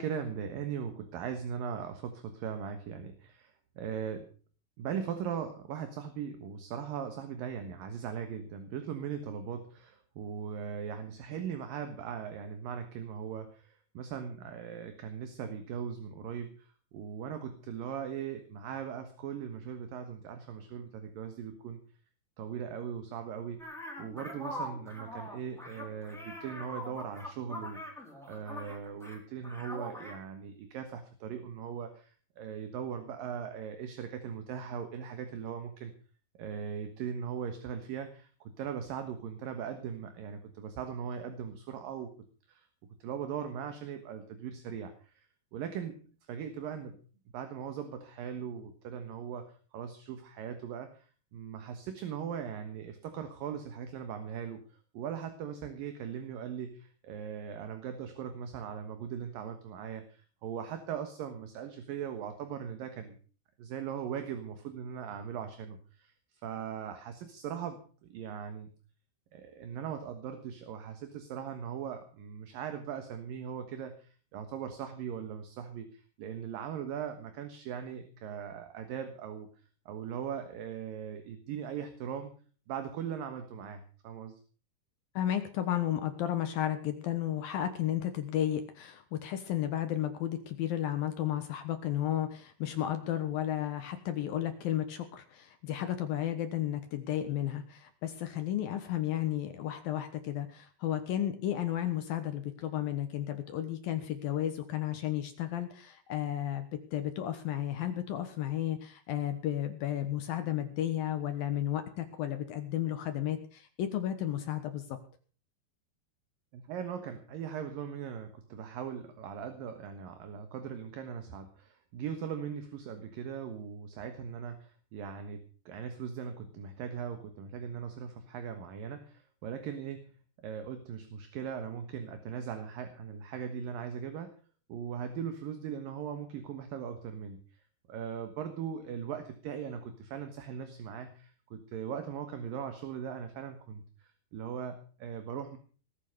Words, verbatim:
كده مضايقاني وكنت عايز إن أنا أفضفض فيها معاكِ يعني. آآ بقى لي فترة واحد صاحبي والصراحة صاحبي ده يعني عزيز عليّا جدًا، بيطلب منّي طلبات ويعني ساحلني معاه بقى يعني بمعنى الكلمة. هو مثلًا آآ كان لسه بيتجوّز من قريب، وأنا كنت اللي هو إيه، معاه بقى في كل المشاوير بتاعته. أنتِ عارفة المشاوير بتاعة الجواز دي بتكون طويلة أوي وصعبة أوي. وبرضه مثلًا لمّا كان إيه، آآ بيبتدي إن هو يدوّر على شغل و آآ ويبتدي إن هو يعني يكافح في طريقه إن هو آآ يدوّر بقى آآ إيه الشركات المتاحة وإيه الحاجات اللي هو ممكن آآ يبتدي إن هو يشتغل فيها. كنت أنا باساعده وكنت أنا باقدّم يعني كنت باساعده إن هو يقدّم بسرعة، وكنت وكنت اللي هو بادوّر معاه عشان يبقى التدوير سريع. ولكن اتفاجئت بقى إن بعد ما هو ضبّط حاله وابتدى إن هو خلاص يشوف حياته بقى، ما حسّيتش إن هو يعني افتكر خالص الحاجات اللي أنا باعملها له، ولا حتى مثلًا جه يكلّمني وقال لي آآ أنا بجد أشكرك مثلًا على المجهود اللي أنت عملته معايا. هو حتى أصلًا ما سألش فيّا واعتبر إن ده كان زي اللي هو واجب المفروض إن أنا أعمله عشانه. فحسّيت الصراحة ب يعني آآ إن أنا ما اتقدّرتش، أو حسّيت الصراحة إن هو مش عارف بقى أسمّيه هو كده يعتبر صاحبي والّا مش صاحبي، لإن اللي عمله ده ما كانش يعني كآداب أو أو اللي هو آآ يدّيني أي احترام بعد كل اللي أنا عملته معاه. فاهمة قصدي؟ فاهماك طبعًا ومقدّرة مشاعرك جدًا، وحقك إن أنت تتضايق وتحس إن بعد المجهود الكبير اللي عملته مع صاحبك إن هو مش مقدّر ولا حتى بيقول لك كلمة شكر، دي حاجة طبيعية جدًا إنك تتضايق منها. بس خلّيني أفهم يعني واحدة واحدة كده، هو كان إيه أنواع المساعدة اللي بيطلبها منك؟ أنت بتقول لي كان في الجواز وكان عشان يشتغل آآ بت بتُقف معاه، هل بتُقف معاه آآ ب بمساعدة مادية والّا من وقتك والّا بتقدّم له خدمات؟ إيه طبيعة المساعدة بالضبط؟ الحقيقة إن هو كان أي حاجة بيطلبها منّي أنا كنت باحاول على قد يعني على قدر الإمكان إن أنا أساعده. جِه وطلب منّي فلوس قبل كده، وساعتها إن أنا يعني يعني الفلوس دي أنا كنت محتاجها وكنت محتاج إن أنا أصرفها في حاجة معيّنة. ولكن إيه، آآ قُلت مش مشكلة، أنا ممكن أتنازل عن الح عن الحاجة دي اللي أنا عايز أجيبها، وهادّي له الفلوس دي لإن هو ممكن يكون محتاجها أكتر منّي. آآ برضه الوقت بتاعي أنا كنت فعلًا ساحل نَفْسي معاه. كنت وقت ما هو كان بيدوّر على الشغل ده أنا فعلًا كنت اللي هو آآ باروح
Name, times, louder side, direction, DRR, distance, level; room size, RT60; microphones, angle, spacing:
voice 1, 0.0-4.3 4.8-21.8 22.4-28.0 28.3-35.9 36.4-42.1 42.5-42.7 43.0-45.2 45.5-46.0 46.3-47.0 47.3-49.4 49.7-51.1 51.3-54.6 54.9-63.2 63.6-66.1 66.4-68.7 69.3-79.5 79.9-82.3 82.7-84.4 116.5-130.1 130.4-134.3 134.7-137.4 137.9-145.6, right 8 dB, 65° right, 7 dB, 2.9 m, -39 dB
sound 1, 23.6-29.2 29.4-30.2, left 1 dB, ahead, 3.5 m, -43 dB
voice 2, 85.2-114.8, left 11 dB, 65° left, 9 dB, 2.8 m, -33 dB
20.0 x 8.5 x 6.7 m, 0.41 s
omnidirectional pair, 4.8 m